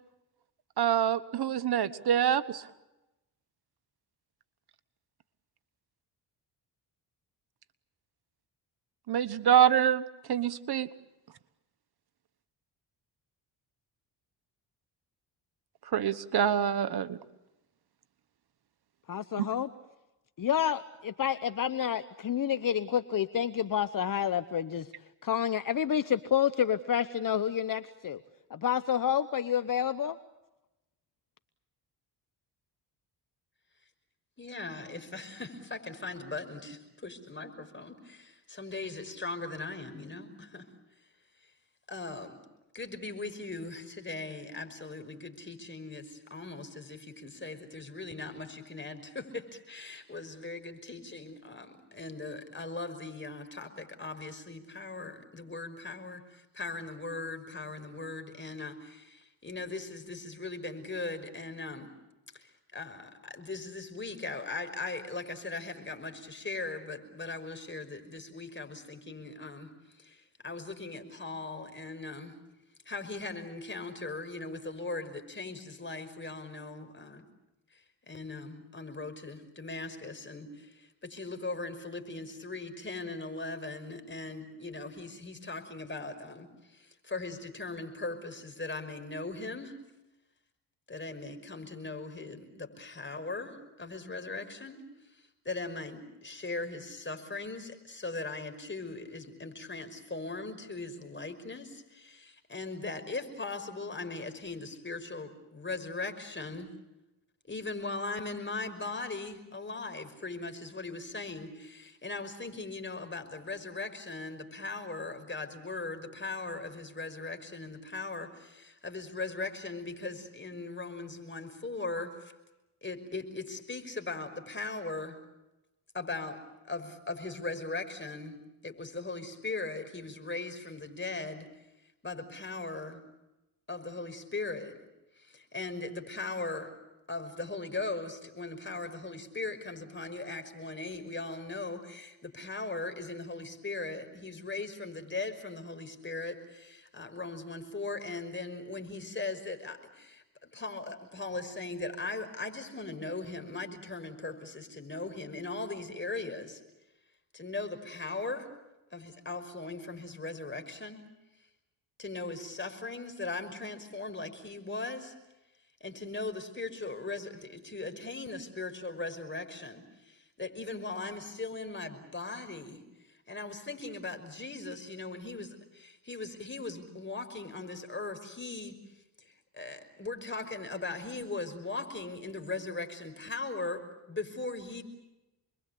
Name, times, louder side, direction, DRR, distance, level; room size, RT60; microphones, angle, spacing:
voice 1, 0.8-2.6 9.1-10.0 10.3-10.9 15.9-17.2 19.4-19.5, right 9 dB, 55° right, 13 dB, 1.3 m, -25 dB
voice 2, 19.1-19.7 20.4-24.9 25.2-28.2 28.5-30.2, left 9 dB, 45° left, 13 dB, 1.0 m, -29 dB
voice 3, 34.4-40.7 41.9-42.4 42.7-61.9 62.3-72.3 72.9-77.3 77.7-89.8 90.9-94.8 95.4-106.7 107.5-122.3 122.8-125.2 125.9-126.4 126.6-128.4 128.6-131.5 132.0-133.0 133.7-134.8 135.2-136.7 137.1-156.6 157.3-158.5 158.9-161.0 162.0-165.1 165.8-172.8 173.3-178.8 179.5-184.8, left 3 dB, 25° left, 7 dB, 5.6 m, -39 dB
28.5 x 22.5 x 8.5 m, 0.97 s
cardioid pair, 65°, 44 cm